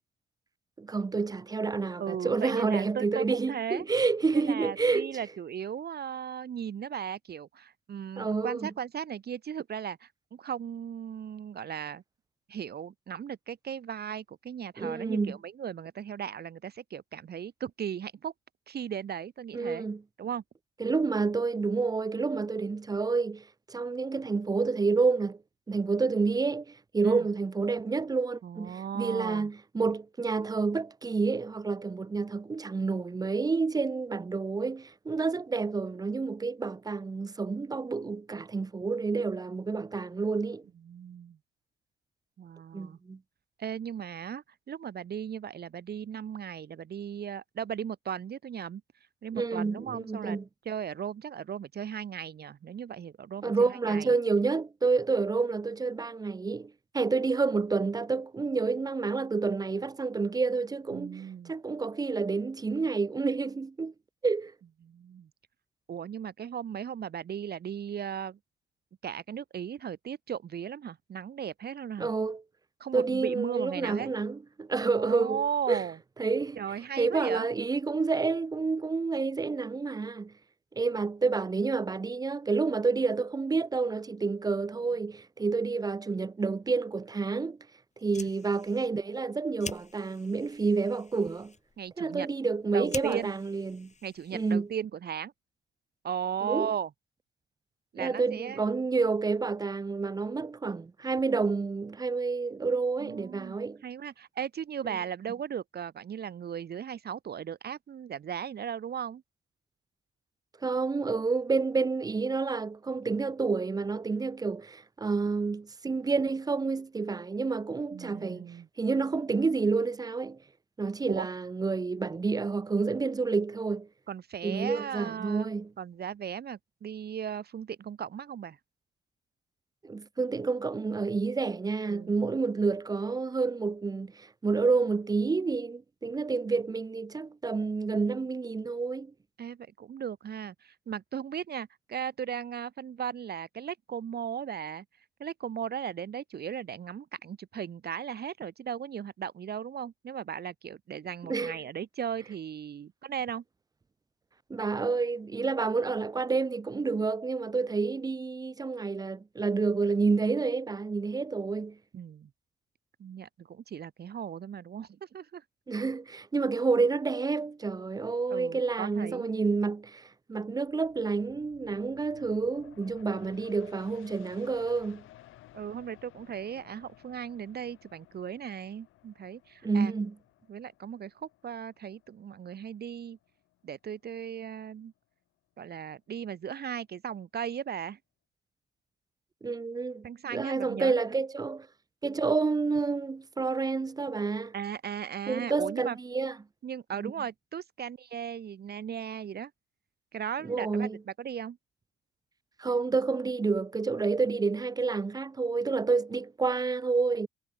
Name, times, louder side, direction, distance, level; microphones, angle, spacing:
voice 1, 0.8-5.1 8.2-8.7 14.8-15.4 19.5-20.0 20.8-25.4 25.7-40.6 42.7-43.2 49.3-50.4 53.4-63.9 64.2-64.5 72.0-72.4 72.9-75.8 76.2-76.6 77.0-80.3 80.8-87.6 88.0-91.5 92.0-93.9 94.3-94.7 96.4-96.7 98.0-103.8 110.6-118.5 118.8-120.4 120.8-123.9 124.4-125.7 129.8-139.1 151.3-151.6 154.5-161.8 165.7-175.0 179.6-180.1 189.4-191.7 192.0-194.5 195.3-196.3 197.0-197.1 200.4-201.0 202.6-207.3, right 4 dB, 20° right, 0.5 m, -29 dB
voice 2, 2.0-3.8 4.3-12.0 12.5-18.3 18.7-19.9 20.2-20.4 27.0-27.2 28.4-29.5 40.8-41.4 42.4-43.0 43.6-48.8 49.2-50.4 50.6-54.1 60.9-61.5 64.8-65.3 65.9-68.4 69.0-72.1 72.8-74.1 74.9-76.0 76.5-77.5 88.2-88.3 91.8-92.3 92.7-93.3 94.0-95.3 96.0-96.9 97.9-98.6 103.0-109.2 117.9-118.7 121.1-121.3 124.1-125.5 125.8-128.6 131.8-132.1 139.4-144.8 145.2-153.4 161.9-162.3 163.0-165.4 168.3-169.3 175.5-179.9 180.5-183.2 183.6-184.9 185.6-188.0 190.0-191.0 194.5-196.0 196.6-199.5 200.1-201.6, right 8 dB, 55° right, 1.7 m, -37 dB
Fire, 87.9-94.8, left 5 dB, 35° left, 7.3 m, -47 dB
sound 1, 170.6-183.8 184.3-184.4, left 15 dB, 85° left, 5.0 m, -56 dB
cardioid pair, 90°, 20 cm